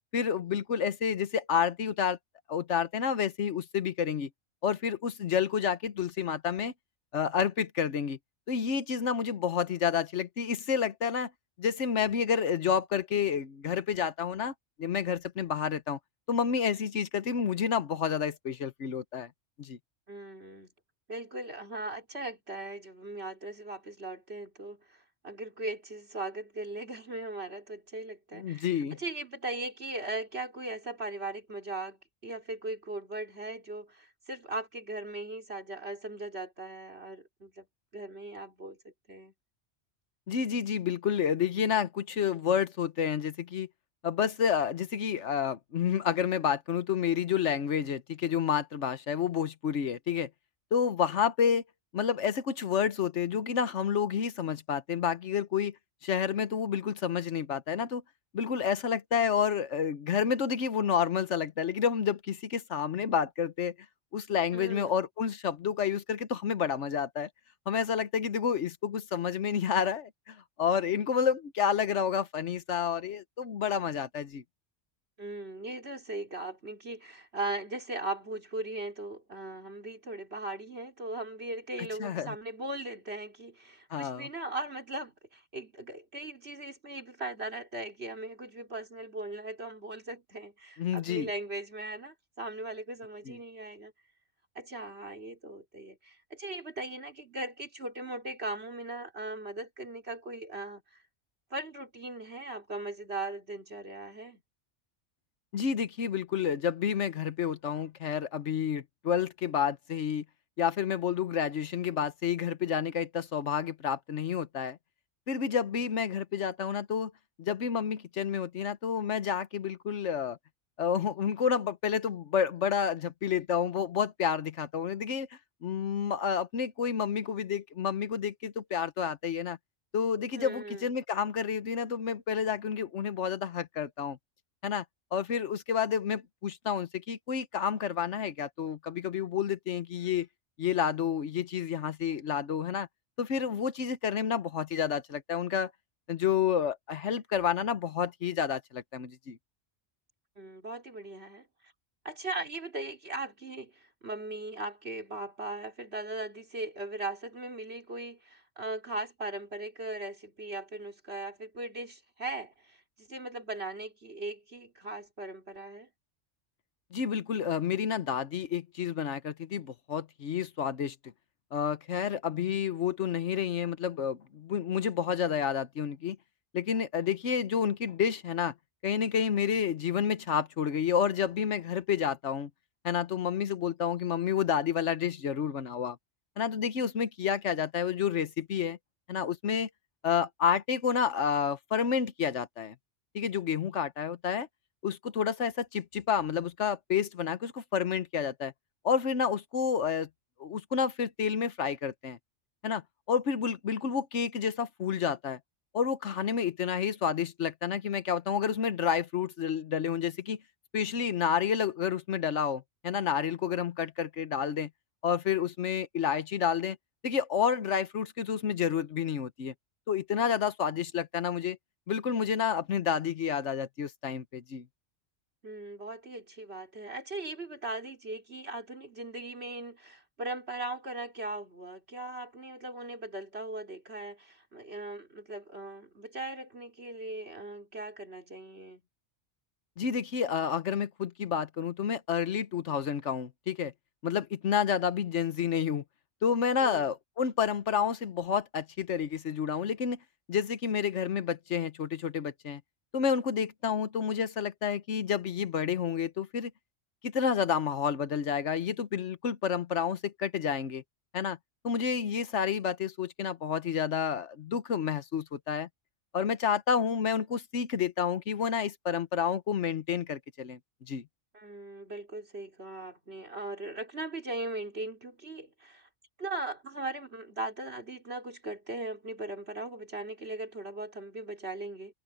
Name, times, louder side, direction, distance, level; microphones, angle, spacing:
voice 1, 0.1-2.2 2.5-4.3 4.6-6.7 7.1-8.2 8.5-11.3 11.6-14.5 14.8-16.0 16.3-19.3 19.6-19.8 28.3-29.0 40.3-43.7 44.0-50.3 50.7-51.6 51.9-55.8 56.0-58.0 58.3-63.7 64.1-67.3 67.7-74.4 81.8-82.3 83.9-84.3 90.8-91.3 93.3-93.4 105.5-110.2 110.6-114.8 115.3-117.1 117.4-120.4 120.8-125.3 125.6-129.6 129.9-134.2 134.6-134.8 135.1-140.3 140.6-142.9 143.2-145.7 146.1-149.4 166.9-170.9 171.5-176.2 176.5-178.5 178.8-182.5 182.8-186.0 186.4-188.8 189.1-189.7 190.0-192.7 193.1-194.5 194.8-198.5 198.8-200.1 200.4-202.2 202.6-205.4 205.7-210.4 210.7-214.7 215.0-216.8 217.0-219.5 219.9-221.6 221.9-224.7 239.8-243.7 244.0-245.8 246.2-250.0 250.3-252.6 252.9-256.5 257.0-260.8 261.1-261.4 261.6-265.7 266.1-270.6 270.9-271.0, left 8 dB, 85° left, 1.3 m, -29 dB
voice 2, 20.1-20.7 21.1-37.7 37.9-38.8 39.1-39.3 64.5-64.9 75.2-93.9 94.5-100.8 101.5-104.4 130.3-130.9 150.4-151.5 152.0-165.9 225.4-238.8 246.6-246.9 271.3-275.9 276.2-281.9, right 2 dB, 60° right, 4.9 m, -39 dB
omnidirectional pair, 1.2 m